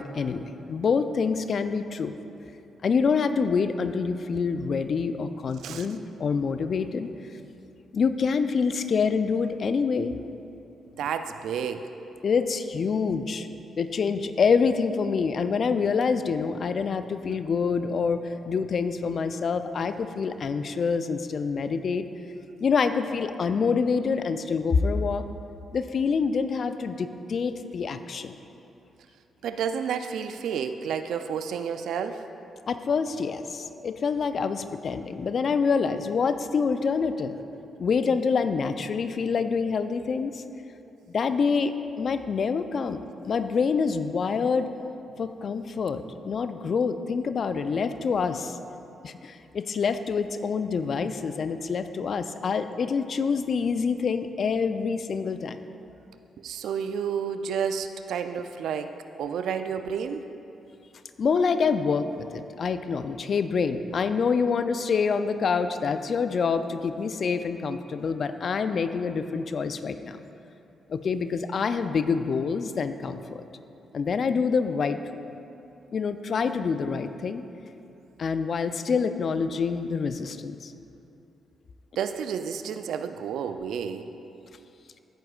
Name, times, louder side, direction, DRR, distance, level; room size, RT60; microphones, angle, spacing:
voice 1, 0.0-2.2 2.8-7.1 7.9-10.1 12.2-13.5 13.8-22.1 22.6-25.2 25.7-28.4 32.7-37.4 37.8-40.4 41.1-43.0 43.3-44.7 45.2-48.6 49.0-55.6 61.2-70.2 70.9-73.4 73.9-75.0 75.9-77.4 78.2-80.7, left 5 dB, 55° left, 10 dB, 0.5 m, -26 dB
voice 2, 11.0-11.8 29.4-32.2 56.4-58.9 59.2-60.2 82.0-84.0, right 7 dB, 70° right, 9 dB, 0.4 m, -30 dB
15.5 x 9.1 x 2.4 m, 2.8 s
hypercardioid pair, 40°, 0 cm